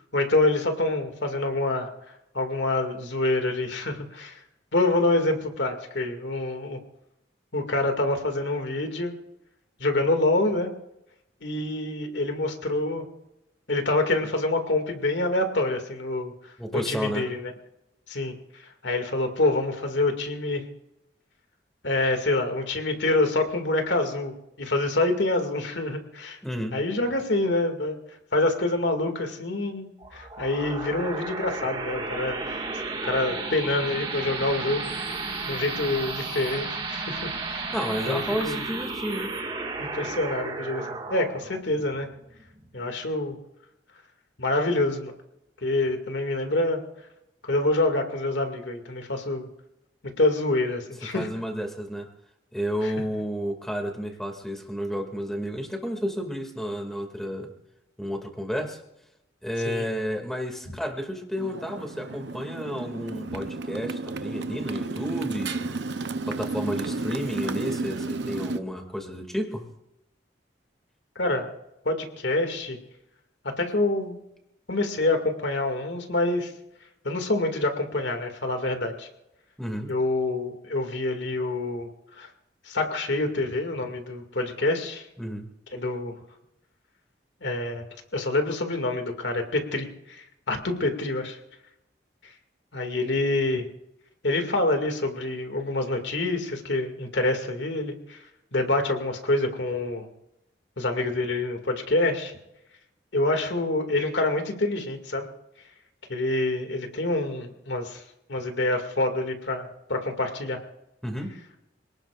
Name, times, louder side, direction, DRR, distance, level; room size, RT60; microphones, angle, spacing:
voice 1, 0.1-1.9 2.3-4.4 4.7-6.8 7.5-9.2 9.8-10.7 11.4-13.1 13.7-17.5 18.1-20.6 21.8-26.4 26.7-28.0 28.3-32.6 33.0-34.9 35.4-37.7 38.1-38.6 39.8-42.1 42.7-43.4 44.4-45.1 45.6-46.8 47.4-49.5 50.2-51.3 52.8-52.9 59.6-59.9 63.3-63.4 71.2-71.5 71.8-72.8 73.4-74.2 74.7-76.5 77.0-79.1 79.9-82.3 82.7-85.1 85.7-86.1 87.4-87.9 88.1-91.4 92.7-93.7 94.2-98.2 98.5-100.1 100.8-102.3 103.1-105.3 106.1-108.0 108.3-110.6, left 2 dB, 80° left, 5 dB, 2.3 m, -26 dB
voice 2, 16.6-17.3 26.4-26.7 37.7-39.3 51.1-52.1 52.5-57.5 58.0-58.8 59.4-69.7 79.6-79.9 85.2-85.5 111.0-111.3, equal, ahead, 3 dB, 2.3 m, -31 dB
sound 1, 30.0-43.1, right 3 dB, 30° right, 1.9 m, -33 dB
Motorcycle, 61.4-68.6, right 3 dB, 75° right, 0.8 m, -32 dB
27.0 x 18.5 x 2.5 m, 0.86 s
head